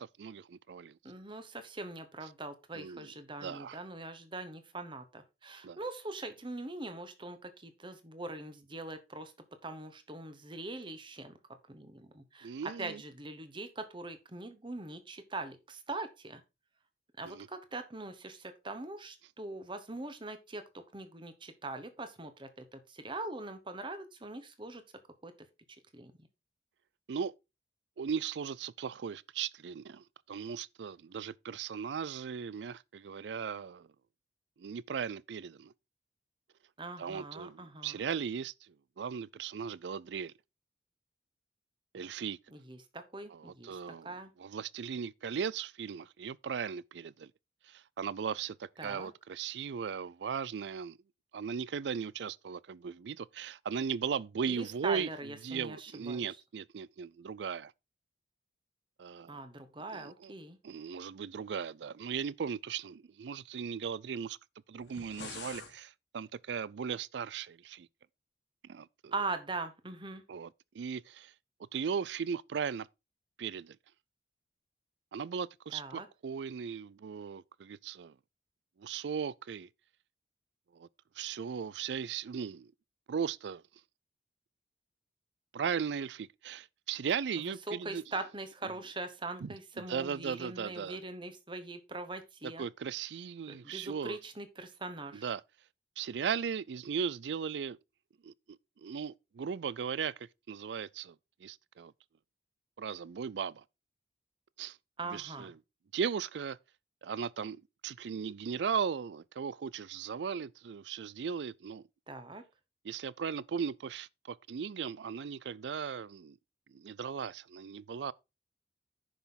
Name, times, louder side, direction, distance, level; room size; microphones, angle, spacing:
voice 1, 0.0-1.0 2.7-3.1 3.4-3.8 5.6-5.8 12.4-13.0 17.2-17.5 27.1-27.3 28.0-33.9 34.6-35.7 37.0-40.3 41.9-42.4 43.3-44.1 44.4-47.3 47.7-51.0 51.3-55.1 55.4-57.7 59.0-59.4 59.9-60.3 60.6-64.4 64.7-67.9 68.6-69.1 70.3-70.5 70.7-71.3 71.7-72.9 73.4-73.8 75.1-78.1 78.8-79.7 80.7-80.9 81.2-82.7 83.1-83.6 85.5-88.0 89.4-89.5 89.9-91.0 92.6-94.2 95.1-95.4 96.0-97.8 98.2-101.2 101.4-101.9 102.8-103.6 104.6-104.8 105.1-105.5 105.9-106.6 107.0-107.6 107.8-111.8 112.8-116.4 116.7-118.1, right 6 dB, 75° right, 0.4 m, -37 dB
voice 2, 1.0-9.3 9.6-11.4 11.7-16.4 17.2-24.8 25.2-25.3 25.9-26.1 36.8-38.0 42.5-44.3 48.8-49.1 54.5-56.3 59.3-60.6 69.1-70.2 75.7-76.1 87.4-92.7 93.5-95.2 105.0-105.5 112.1-112.4, right 2 dB, 25° right, 1.2 m, -42 dB
sound 1, 64.8-65.7, left 5 dB, 85° left, 2.0 m, -45 dB
10.0 x 5.7 x 4.0 m
head